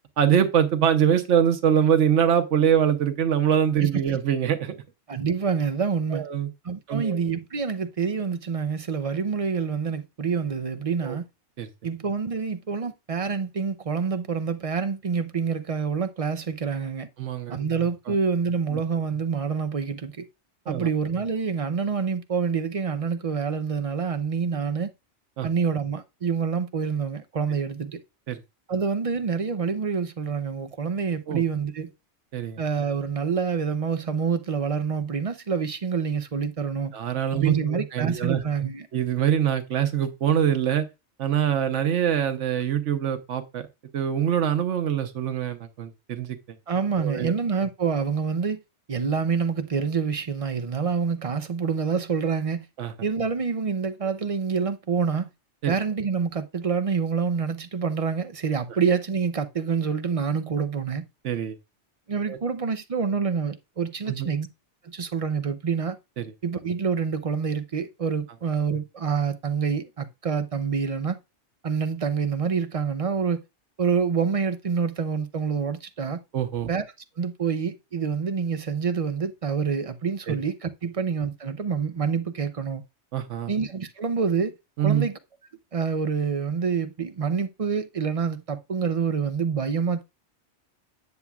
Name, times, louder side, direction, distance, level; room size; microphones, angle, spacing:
voice 1, 0.2-4.8 6.1-6.5 6.9-7.2 11.0-11.2 11.6-11.7 17.2-17.6 18.1-18.2 18.7-18.8 20.7-20.9 25.4-25.5 28.3-28.4 31.3-31.4 32.3-32.6 36.9-38.4 38.9-40.9 41.2-43.7 43.9-46.4 47.0-47.3 52.8-52.9 55.6-55.7 61.2-61.6 62.3-62.4 64.1-64.3 66.2-66.3 76.3-76.7 80.3-80.4 83.1-83.5 84.8-85.0, right 9 dB, 90° right, 1.2 m, -24 dB
voice 2, 5.1-6.3 6.6-11.3 11.8-17.1 17.5-20.3 20.7-24.9 25.4-28.0 28.7-31.9 32.6-36.9 37.3-38.9 46.7-48.6 48.9-52.7 53.0-55.3 55.7-61.1 62.1-64.5 64.8-66.0 66.4-71.2 71.6-73.4 73.8-76.2 76.7-76.9 77.2-82.8 83.5-84.6 84.8-85.2 85.7-90.0, right 6 dB, 45° right, 0.5 m, -27 dB
9.3 x 7.0 x 2.3 m
omnidirectional pair, 1.2 m